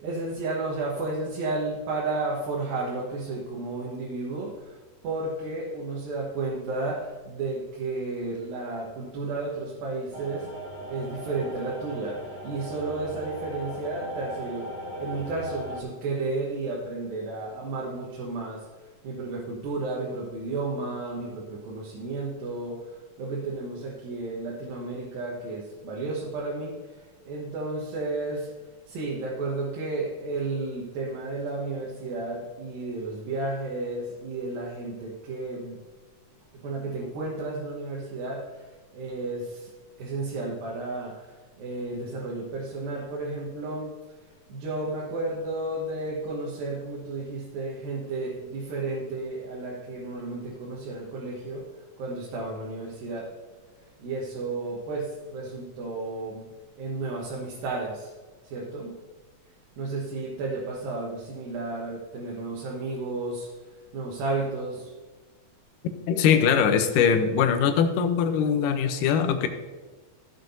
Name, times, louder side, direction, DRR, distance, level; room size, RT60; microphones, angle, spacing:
voice 1, 0.0-18.7 19.0-28.5 28.9-35.8 36.6-39.7 40.0-43.9 44.5-53.3 53.8-56.5 56.8-58.1 58.4-58.9 59.8-63.5 63.9-64.9, right 3 dB, 80° right, -4 dB, 3.0 m, -32 dB
sound 1, 10.1-15.8, right 1 dB, 40° right, 2.3 m, -38 dB
voice 2, 66.1-69.5, left 7 dB, 75° left, 8 dB, 2.2 m, -22 dB
14.5 x 7.4 x 2.7 m, 1.3 s
omnidirectional pair, 4.2 m